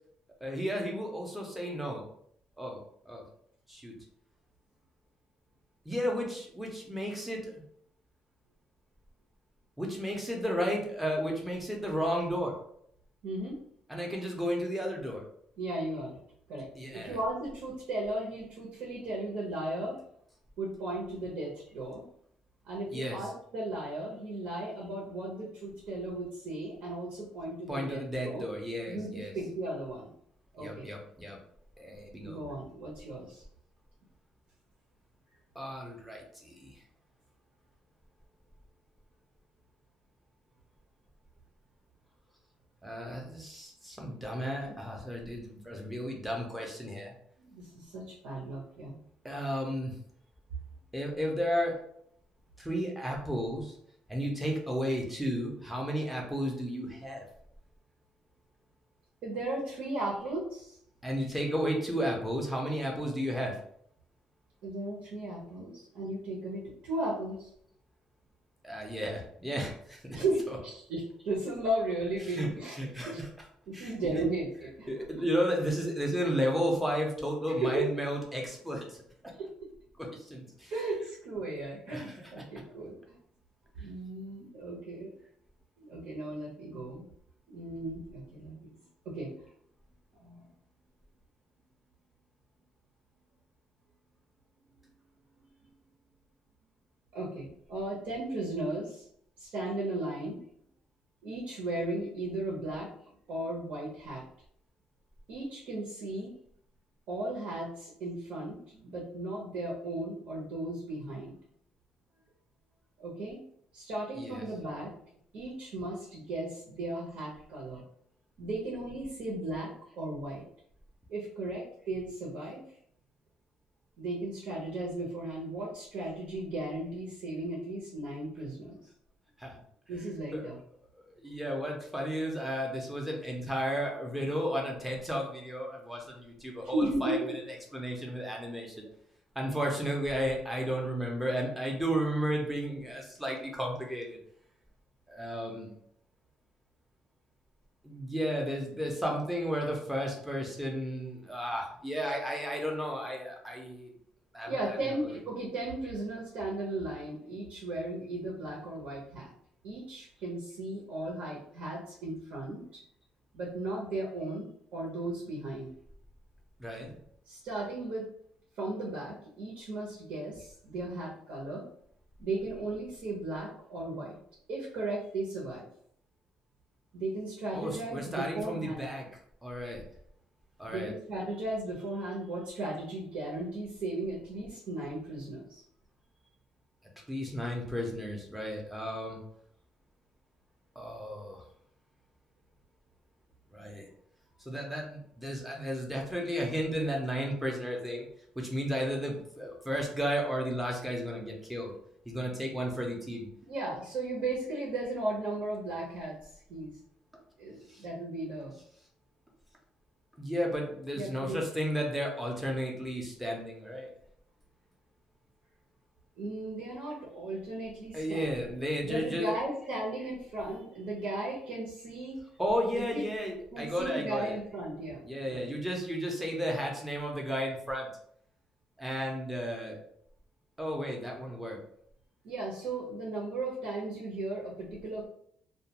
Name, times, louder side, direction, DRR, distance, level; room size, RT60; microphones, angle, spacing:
voice 1, 0.4-2.0 2.6-2.8 3.1-3.2 3.7-4.0 5.9-7.6 9.8-12.5 13.9-15.2 16.7-17.2 22.9-23.3 27.7-29.3 30.6-31.4 31.8-32.4 35.6-36.7 42.8-47.1 49.2-49.9 50.9-51.8 52.6-53.7 54.1-57.2 61.0-63.6 68.6-70.6 72.2-73.5 73.7-74.3 74.9-79.0 80.0-81.0 81.9-82.3 114.1-114.5 129.4-129.5 129.9-130.5 131.0-138.8 139.4-144.2 145.1-145.7 147.8-153.9 154.3-155.2 166.6-167.0 177.5-179.1 179.4-179.8 180.6-180.9 187.1-189.2 190.8-191.4 193.5-193.9 194.5-198.1 198.4-201.7 202.1-203.3 207.7-207.8 210.2-213.9 217.9-219.4 222.4-224.4 225.0-227.9 228.8-229.8 230.6-231.6, equal, 5° right, 0 dB, 0.5 m, -33 dB
voice 2, 13.2-13.6 15.6-16.2 16.5-20.0 20.6-22.0 22.6-28.4 28.9-30.1 30.5-30.9 32.2-33.4 44.6-44.7 47.4-48.9 59.2-60.8 64.6-67.5 70.1-72.8 73.1-73.2 73.7-74.5 74.8-75.2 77.6-77.8 79.4-79.5 80.7-83.0 83.8-85.1 85.8-87.1 87.5-88.7 89.0-89.3 90.2-90.5 97.1-99.1 99.4-100.4 101.2-102.9 103.3-104.2 105.3-106.3 107.1-111.3 113.0-113.4 113.7-114.9 115.3-117.8 118.4-120.4 121.1-122.6 124.0-128.8 129.9-130.6 136.6-137.3 154.5-159.3 159.6-162.8 163.3-165.7 167.3-168.1 168.6-171.6 172.2-174.1 174.5-175.7 176.9-178.8 180.6-185.6 203.5-206.8 207.4-208.6 211.0-211.4 216.2-218.6 218.8-222.2 222.7-223.0 223.5-225.4 232.2-235.1, right 2 dB, 70° right, -4 dB, 0.8 m, -36 dB
2.3 x 2.2 x 2.8 m, 0.66 s
cardioid pair, 155°, 2 cm